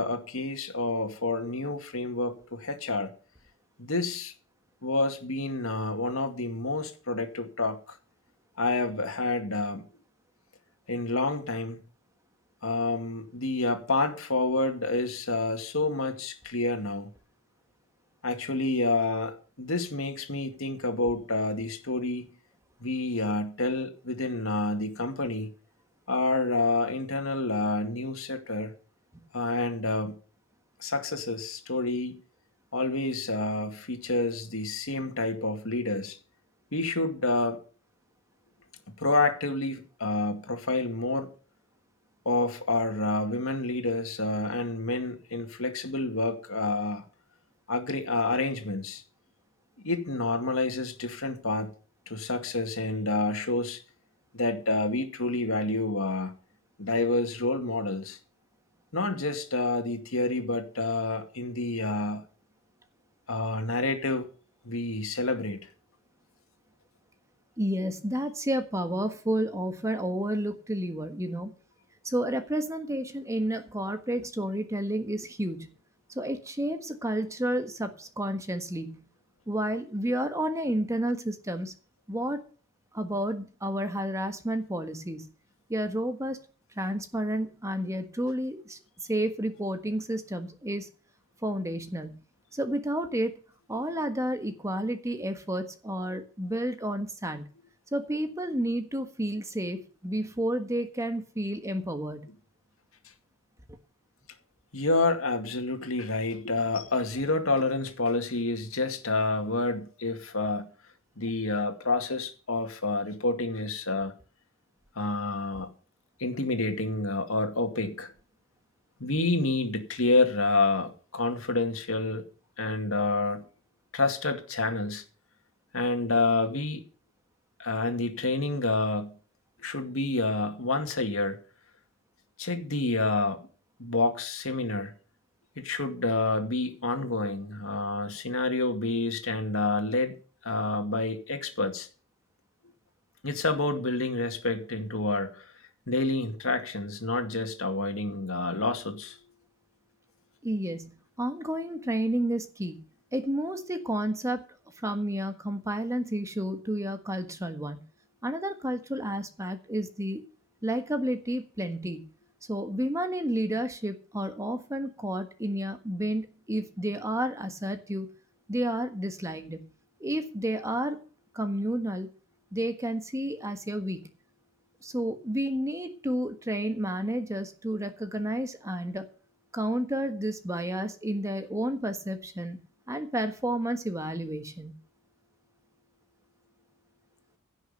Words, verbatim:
a case uh, for new framework to H R. This was been uh, one of the most productive talk I have had uh, in long time. Um, the uh, path forward is uh, so much clear now. Actually, uh, this makes me think about uh, the story we uh, tell within uh, the company, our uh, internal uh, newsletter, uh, and uh, successes story always uh, features the same type of leaders. We should uh, proactively uh, profile more of our uh, women leaders uh, and men in flexible work uh, agree, uh, arrangements. It normalizes different path to success and uh, shows that uh, we truly value uh, diverse role models, not just uh, the theory, but uh, in the uh, uh, narrative we celebrate. Yes, that's a powerful, often overlooked lever, you know. So, representation in corporate storytelling is huge. So, it shapes cultural subconsciously. While we are on a internal systems, what about our harassment policies? A robust, transparent, and a truly s- safe reporting systems is foundational. So, without it, all other equality efforts are built on sand. So, people need to feel safe before they can feel empowered. You're absolutely right. Uh, a zero tolerance policy is just a word if uh, the uh, process of uh, reporting is uh, uh, intimidating uh, or opaque. We need clear, uh, confidential, and uh, trusted channels, and uh, we uh, and the training uh, should be uh, once a year. Check the uh, box seminar. It should uh, be ongoing, uh, scenario based, and uh, led uh, by experts. It's about building respect into our daily interactions, not just avoiding uh, lawsuits. Yes, ongoing training is key. It moves the concept from a compliance issue to a cultural one. Another cultural aspect is the likability plenty. So, women in leadership are often caught in a bend if they are assertive, they are disliked. If they are communal, they can see as a weak. So we need to train managers to recognize and counter this bias in their own perception and performance evaluation.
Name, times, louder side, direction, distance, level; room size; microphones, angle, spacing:
voice 1, 0.0-3.1 3.8-4.3 4.8-7.8 8.6-9.8 10.9-11.8 12.6-17.1 18.2-22.3 22.8-25.5 26.1-28.7 29.3-30.2 30.8-32.2 32.7-36.2 36.7-37.6 39.0-41.3 42.3-47.0 47.7-49.0 49.8-51.7 52.1-53.8 54.3-56.3 56.8-58.2 58.9-62.2 63.3-64.3 64.6-65.6 104.7-110.7 111.2-114.2 115.0-115.7 116.2-118.1 119.0-122.2 122.6-123.4 123.9-125.0 125.7-126.8 127.6-129.1 129.6-131.4 132.4-133.5 133.8-134.9 135.6-140.2 140.4-141.9 143.2-145.5 145.9-149.2, left 2 dB, 80° left, 2.2 m, -28 dB
voice 2, 67.6-71.5 72.0-75.7 76.1-79.0 79.5-81.7 82.1-82.4 82.9-85.3 85.7-86.4 86.8-88.8 89.1-90.9 91.4-92.2 92.5-93.3 93.7-97.5 97.9-102.2 150.4-154.4 154.8-157.8 158.2-160.2 160.6-162.1 162.5-168.1 168.5-169.7 170.0-171.0 171.3-172.1 172.5-174.1 174.8-179.1 179.5-184.8, right 1 dB, 15° right, 1.4 m, -31 dB
16.5 x 6.4 x 6.8 m
head